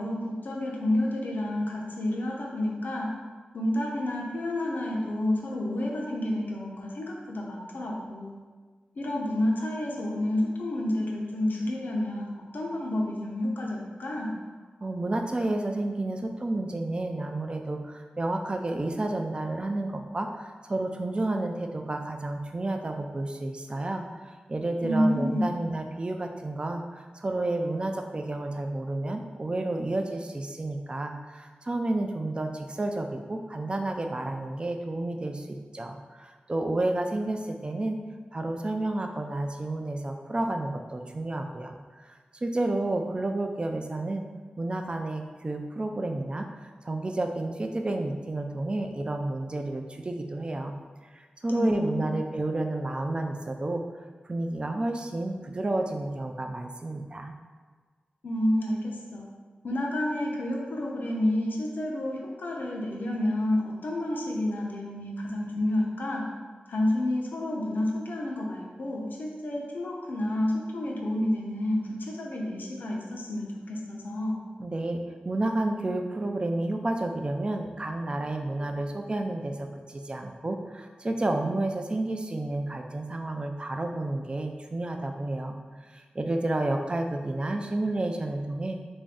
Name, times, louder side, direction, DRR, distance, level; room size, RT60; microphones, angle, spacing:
voice 1, 0.0-3.1 3.5-8.4 9.0-14.4 24.8-25.6 51.5-52.2 58.2-59.3 59.6-66.3 66.7-74.4, left 1 dB, 75° left, -1 dB, 0.6 m, -29 dB
voice 2, 14.8-24.0 24.5-38.0 38.3-41.8 42.0-44.2 44.6-50.8 51.1-53.8 54.3-57.3 74.6-85.6 85.9-88.8, right 2 dB, 30° right, 4 dB, 0.4 m, -31 dB
3.0 x 2.6 x 3.5 m, 1.5 s
cardioid pair, 60°, 3 cm